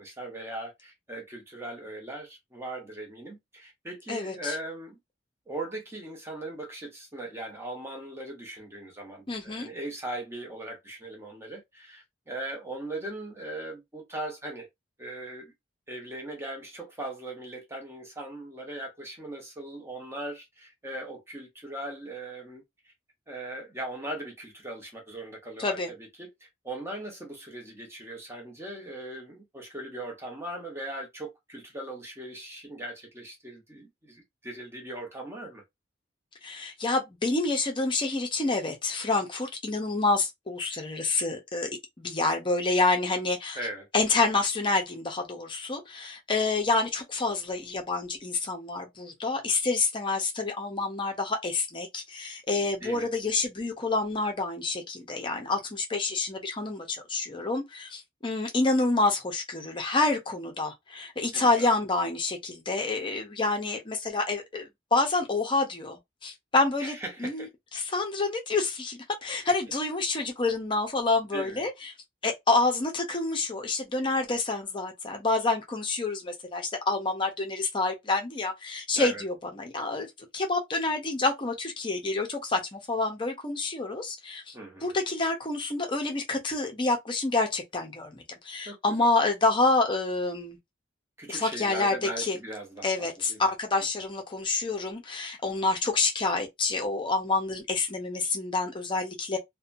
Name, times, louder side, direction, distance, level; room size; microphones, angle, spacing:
voice 1, 0.0-5.0 5.5-14.7 15.0-15.5 15.9-22.6 23.3-35.6 43.5-43.9 52.8-53.1 61.3-61.7 66.8-67.5 69.2-69.5 71.3-71.6 78.9-79.2 84.5-85.0 88.6-89.1 91.2-93.4, right 1 dB, 15° right, 0.9 m, -39 dB
voice 2, 4.1-4.5 9.3-9.7 25.6-25.9 36.4-41.7 42.0-43.6 43.9-67.5 67.8-71.9 72.2-84.5 84.8-90.6 91.3-92.4 92.8-99.4, left 3 dB, 25° left, 0.7 m, -28 dB
2.7 x 2.2 x 2.6 m
head